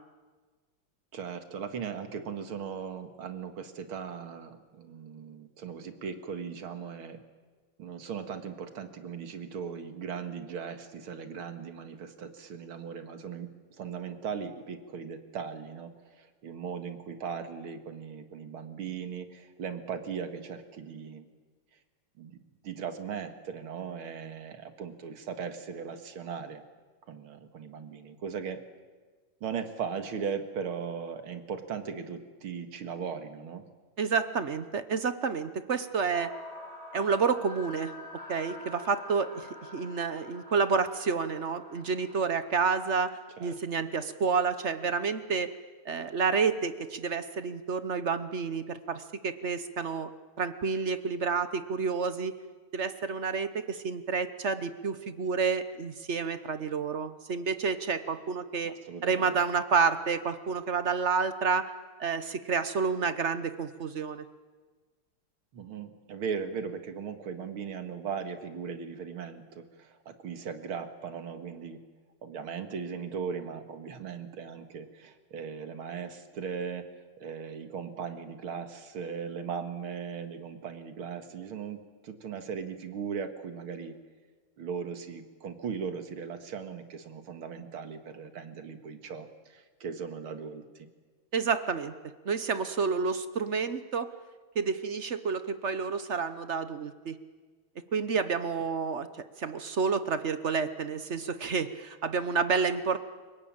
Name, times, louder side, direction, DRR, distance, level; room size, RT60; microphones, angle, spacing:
voice 1, 1.1-7.2 7.8-21.3 22.2-26.6 27.1-28.6 29.4-33.6 43.4-43.6 58.6-59.4 65.5-71.8 72.2-76.9 77.2-84.0 84.6-90.6, right 6 dB, 75° right, 7 dB, 2.6 m, -38 dB
voice 2, 34.0-36.3 36.9-37.9 38.3-45.5 45.8-50.1 50.4-52.3 52.7-58.7 59.0-61.7 62.0-64.2 91.3-91.9 92.2-94.1 94.5-97.2 97.9-99.1 99.4-103.0, right 5 dB, 50° right, 11 dB, 0.8 m, -29 dB
sound 1, 36.1-42.4, left 1 dB, 15° right, 2.6 m, -46 dB
30.0 x 19.0 x 8.8 m, 1.4 s
omnidirectional pair, 2.4 m